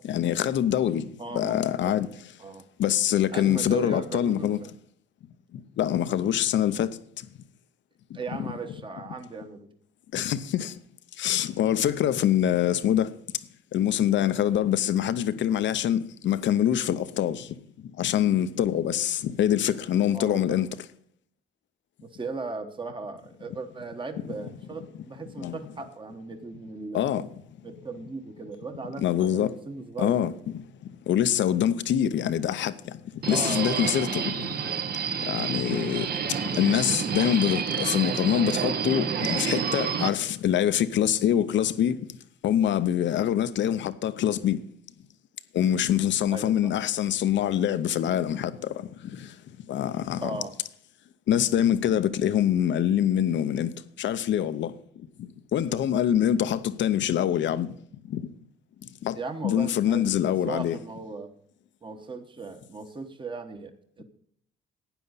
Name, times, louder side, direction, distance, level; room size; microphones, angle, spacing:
voice 1, 0.1-1.1 1.3-2.1 2.8-4.6 5.8-6.9 8.4-8.5 10.1-10.7 11.2-13.1 13.7-17.5 18.0-20.7 25.4-25.6 26.9-27.3 29.0-29.5 30.0-30.3 31.1-32.7 33.3-34.5 35.3-36.1 36.5-42.0 42.4-44.6 45.5-48.5 49.7-50.3 51.3-53.7 54.0-54.7 55.5-57.7 58.1-58.2 59.0-59.2 59.4-60.8, left 10 dB, 70° left, 0.7 m, -24 dB
voice 2, 1.2-1.9 2.4-2.6 3.3-4.5 8.1-9.7 20.1-20.6 22.0-27.2 27.6-30.2 33.3-33.9 36.1-36.2 46.3-46.7 50.2-50.5 59.1-61.3 61.8-64.0, right 4 dB, 25° right, 1.1 m, -37 dB
Subway metro underground, 33.2-40.1, right 7 dB, 50° right, 0.9 m, -29 dB
12.5 x 9.2 x 4.1 m
cardioid pair, 90°, 20 cm